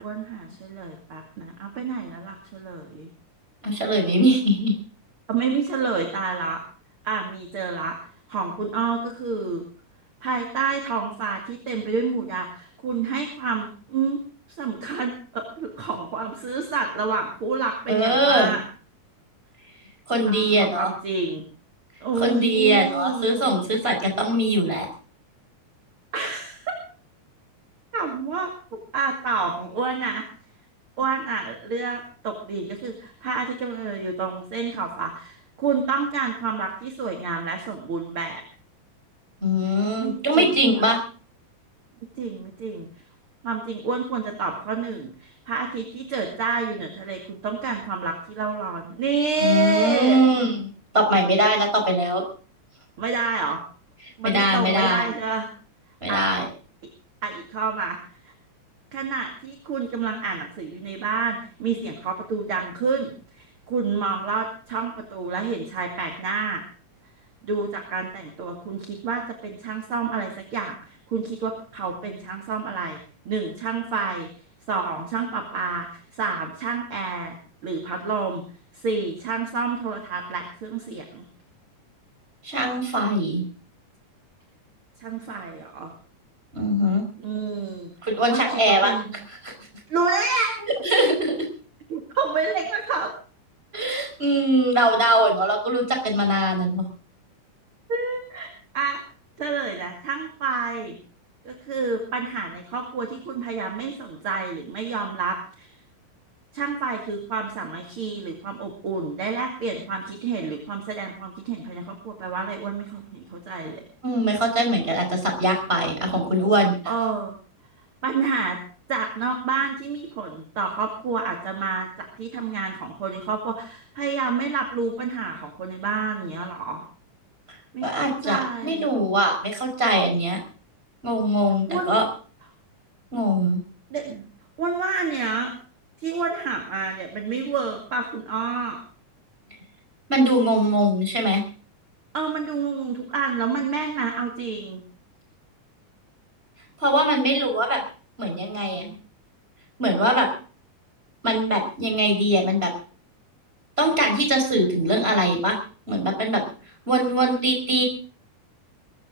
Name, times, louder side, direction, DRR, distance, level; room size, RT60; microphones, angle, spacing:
voice 1, 0.0-3.1 5.3-6.6 7.0-8.0 8.3-9.6 10.2-14.2 14.6-18.6 20.1-21.4 22.0-23.7 26.1-26.7 27.9-28.5 28.9-30.2 31.0-38.4 39.9-40.5 42.2-42.9 43.4-50.2 53.0-53.6 54.2-55.5 56.1-56.3 57.2-58.0 58.2-58.3 58.9-66.6 67.4-73.0 73.2-74.3 74.7-77.4 77.6-78.4 78.7-81.3 85.0-85.9 87.2-87.9 88.3-89.1 89.9-90.7 91.9-93.1 97.9-99.0 99.4-101.0 101.4-105.7 106.5-113.8 116.9-117.3 118.0-118.6 118.9-126.8 127.7-128.9 131.7-132.0 133.9-134.2 134.6-135.5 136.0-138.8 142.1-144.8, right 5 dB, 45° right, 4 dB, 3.0 m, -28 dB
voice 2, 3.6-4.7 17.9-18.5 20.1-20.9 22.2-24.9 39.4-41.0 49.4-52.2 54.2-55.0 56.0-56.5 82.4-83.4 86.5-87.0 88.0-88.9 89.4-89.5 90.8-91.5 93.7-96.8 114.0-116.7 127.8-130.4 131.0-132.0 133.1-133.6 140.1-141.4 146.8-147.8 148.2-148.9 149.8-150.3 151.2-152.7 153.8-155.6 155.9-156.4 156.9-157.9, right 1 dB, 15° right, 4 dB, 5.2 m, -21 dB
22.5 x 14.5 x 3.8 m, 0.39 s
omnidirectional pair, 3.7 m